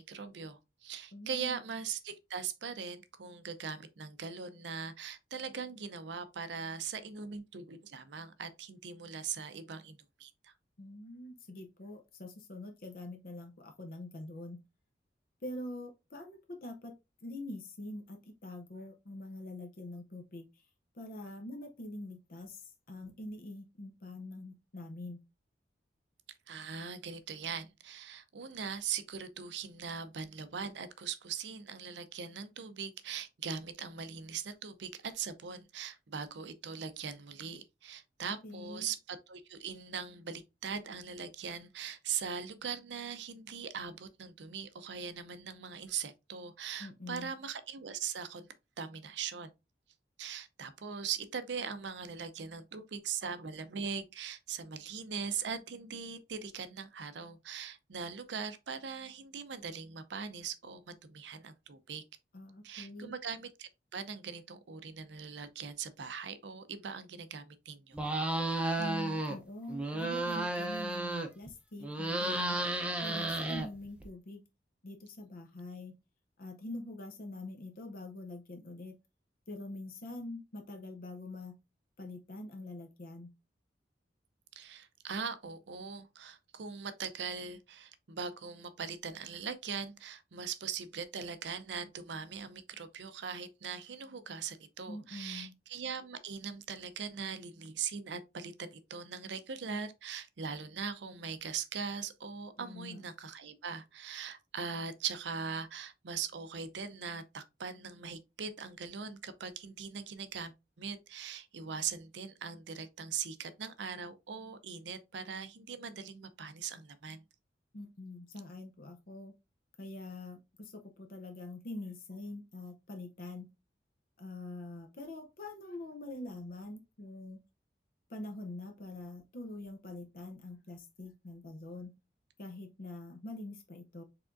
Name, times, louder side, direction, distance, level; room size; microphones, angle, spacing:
voice 1, 0.0-10.5 26.5-48.5 48.8-49.5 50.2-62.0 62.6-68.0 84.6-110.5 110.8-117.2, right 6 dB, 80° right, 0.6 m, -41 dB
voice 2, 1.1-1.6 10.8-14.6 15.4-16.9 17.2-20.7 20.9-25.2 38.4-38.9 46.8-47.3 62.3-63.1 68.8-72.6 73.0-74.4 74.8-75.9 76.4-79.0 79.5-81.6 82.0-83.3 94.9-95.5 102.6-103.0 117.7-119.3 119.8-123.5 124.2-127.4 128.1-131.9 132.4-134.0, left 2 dB, 55° left, 0.6 m, -45 dB
sound 1, 67.9-69.4 69.7-71.5 71.8-74.0, right 2 dB, 5° right, 0.7 m, -33 dB
4.8 x 3.6 x 2.5 m
head